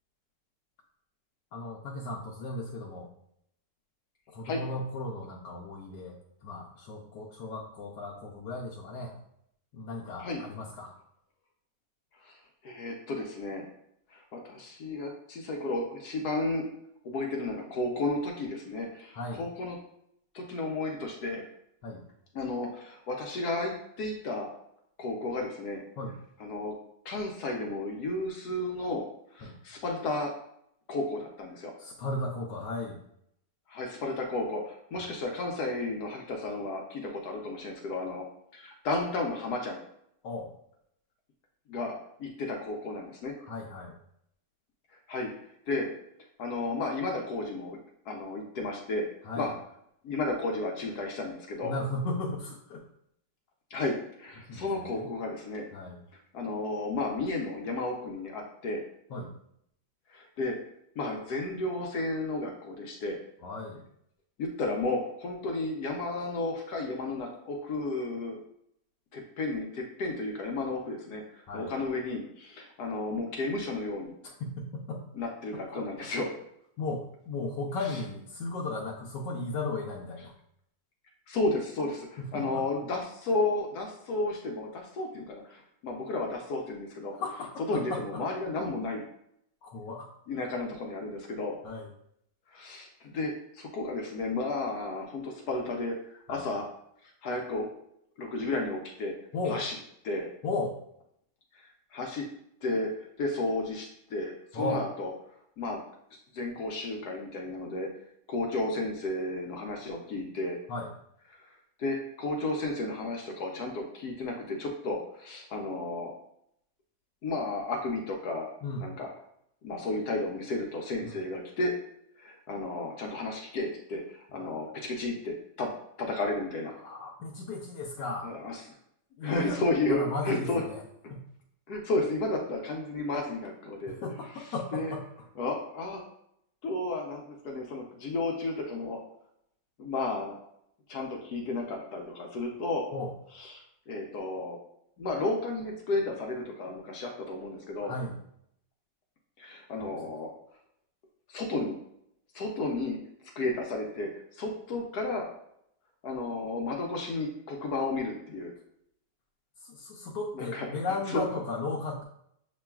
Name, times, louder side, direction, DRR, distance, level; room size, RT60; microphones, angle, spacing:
voice 1, 1.5-3.1 4.3-9.1 9.7-10.9 19.1-19.5 21.8-22.0 26.0-26.2 29.4-29.6 31.8-33.0 35.0-35.1 40.2-40.5 43.5-44.0 49.2-49.5 51.6-52.8 54.4-55.1 55.7-56.0 59.1-59.3 63.4-63.8 71.5-71.8 74.2-75.0 75.7-76.1 76.8-80.3 82.2-82.7 87.1-88.2 89.6-90.1 91.6-91.9 96.3-96.5 99.3-99.7 100.4-100.8 104.5-104.9 110.7-110.9 118.6-118.9 121.0-121.2 124.3-124.5 126.8-128.3 129.2-129.6 129.9-130.8 131.1-131.3 133.9-135.1 142.9-143.1 147.8-148.1 149.8-150.0 159.6-162.0, left 2 dB, 90° left, -4 dB, 1.2 m, -36 dB
voice 2, 12.6-13.7 14.1-16.7 17.0-19.7 20.3-21.4 22.3-24.5 25.0-25.8 26.4-26.8 27.0-29.0 29.3-30.3 30.9-31.7 33.7-38.2 38.5-39.8 41.7-43.3 45.1-45.3 45.7-45.9 46.4-47.8 48.1-49.1 49.4-49.5 50.0-51.7 53.7-55.7 56.3-58.8 60.1-60.6 61.0-63.2 64.4-68.4 69.1-74.1 75.2-76.4 81.3-87.1 87.7-89.0 90.3-91.6 92.5-96.6 97.2-97.7 98.2-99.1 99.5-99.7 100.0-100.3 101.9-102.3 102.6-102.9 103.2-105.1 105.6-105.8 106.1-107.9 108.3-110.6 111.8-116.1 117.2-118.5 118.8-119.1 119.6-121.7 122.2-125.7 126.0-126.7 128.2-128.6 129.2-130.6 131.7-134.0 134.7-134.9 135.4-136.0 136.6-139.0 139.8-140.3 140.9-142.8 143.3-144.6 145.0-147.9 149.4-150.3 151.3-151.8 152.3-153.0 153.4-155.3 156.0-158.5 160.3-160.7 161.1-161.2, left 2 dB, 70° left, 1 dB, 1.1 m, -33 dB
6.8 x 3.0 x 2.3 m, 0.73 s
omnidirectional pair, 1.9 m